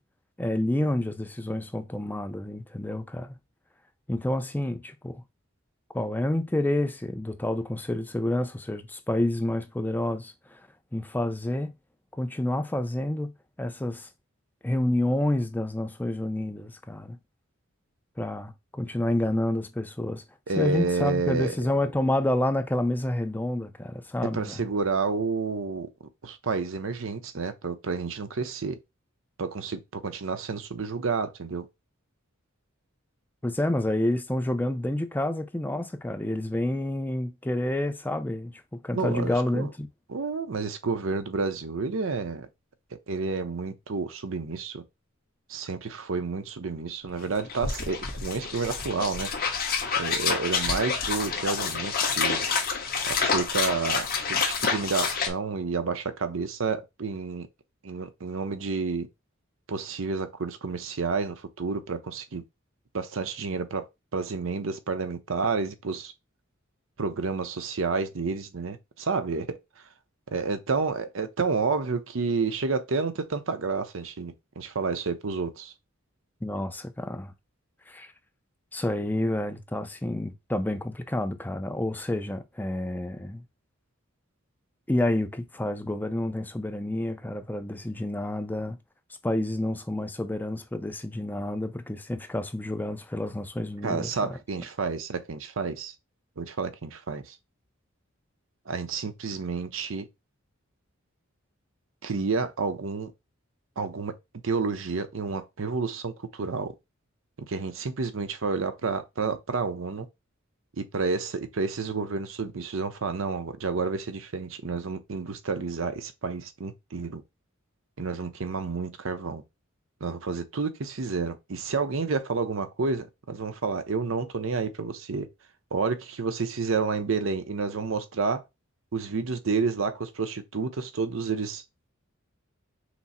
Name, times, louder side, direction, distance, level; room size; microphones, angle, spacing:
voice 1, 0.4-3.4 4.1-5.2 5.9-11.7 12.1-13.3 13.6-14.1 14.6-17.2 18.2-20.2 20.6-24.7 33.4-39.9 76.4-77.3 77.9-78.1 78.7-83.5 84.9-88.8 89.2-94.4, left 1 dB, 10° left, 0.5 m, -29 dB
voice 2, 20.5-21.6 24.3-25.9 26.2-28.8 29.4-31.7 38.9-39.7 40.1-42.5 43.1-44.8 45.5-49.3 50.0-52.4 53.1-57.5 57.8-59.1 59.7-62.4 62.9-63.9 64.1-66.1 67.0-69.6 70.3-75.7 93.8-95.9 96.4-97.4 98.7-100.1 102.0-103.1 103.8-104.1 104.4-106.7 107.5-110.1 110.8-117.2 118.0-119.4 120.0-125.3 125.7-128.4 128.9-131.6, right 4 dB, 70° right, 0.7 m, -30 dB
sound 1, 47.1-47.2 47.4-55.3, left 5 dB, 45° left, 1.1 m, -28 dB
5.9 x 2.0 x 4.2 m
head